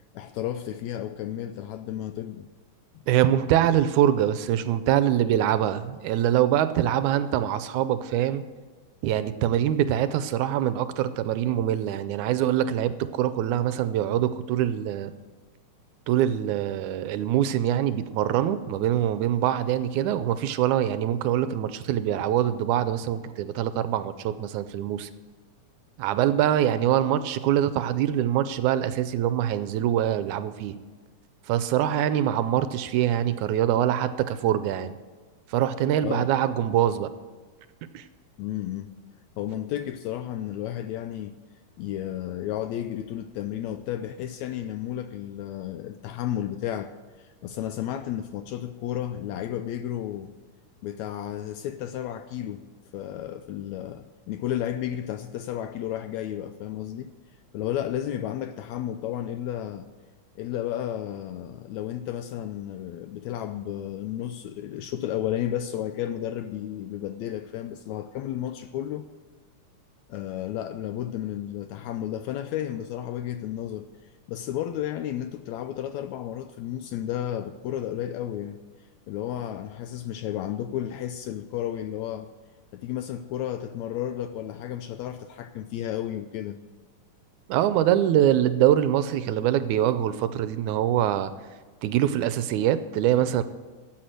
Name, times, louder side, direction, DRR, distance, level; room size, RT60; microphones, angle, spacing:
voice 1, 0.1-2.5 36.0-36.3 38.4-38.9 39.4-41.4 41.8-46.9 47.2-50.3 50.8-52.7 52.9-57.1 57.5-59.9 60.4-69.1 70.1-73.9 74.3-78.6 79.1-82.3 82.7-86.6, left 11 dB, 85° left, 10 dB, 1.6 m, -32 dB
voice 2, 3.1-8.4 9.0-15.1 16.1-25.1 26.0-30.7 31.5-35.0 35.5-37.1 37.9-38.0 87.5-91.3 91.8-93.4, right 11 dB, 80° right, 12 dB, 1.9 m, -24 dB
13.0 x 8.4 x 7.7 m, 1.4 s
omnidirectional pair, 3.7 m